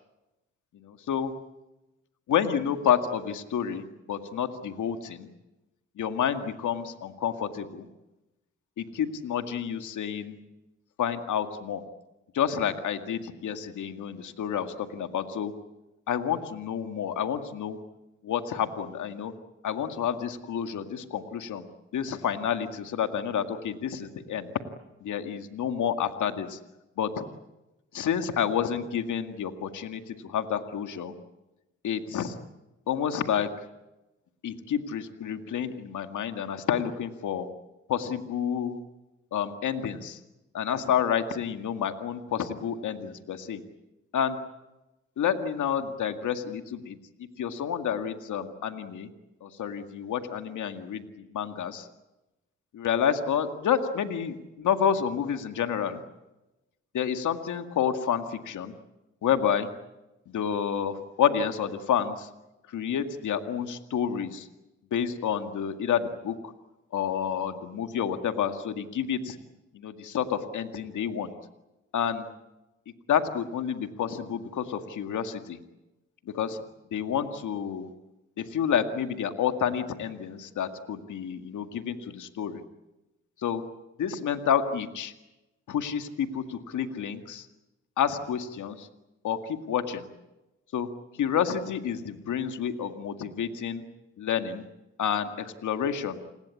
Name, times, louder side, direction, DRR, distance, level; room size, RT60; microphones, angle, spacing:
voice 1, 0.7-1.3 2.3-5.3 6.0-7.9 8.8-10.4 11.0-11.8 12.3-15.5 16.1-17.8 18.2-19.3 19.6-21.7 21.9-24.5 25.0-26.6 27.0-27.2 27.9-31.1 31.8-32.4 32.9-33.5 34.4-37.5 37.9-38.8 39.3-40.2 40.5-43.6 44.1-44.4 45.2-49.1 49.4-51.9 52.7-56.0 56.9-58.7 59.2-59.7 60.3-62.3 62.7-64.5 64.9-66.5 66.9-69.4 69.7-71.3 71.9-72.3 73.1-75.6 76.3-76.6 76.9-77.9 78.4-82.6 83.4-83.6 84.0-85.1 85.7-87.5 88.0-88.9 89.2-90.1 90.7-90.9 91.1-93.8 94.2-94.6 95.0-96.2, left 8 dB, 80° left, 7 dB, 2.1 m, -29 dB
29.0 x 20.0 x 8.5 m, 1.0 s
supercardioid pair, 45°, 30 cm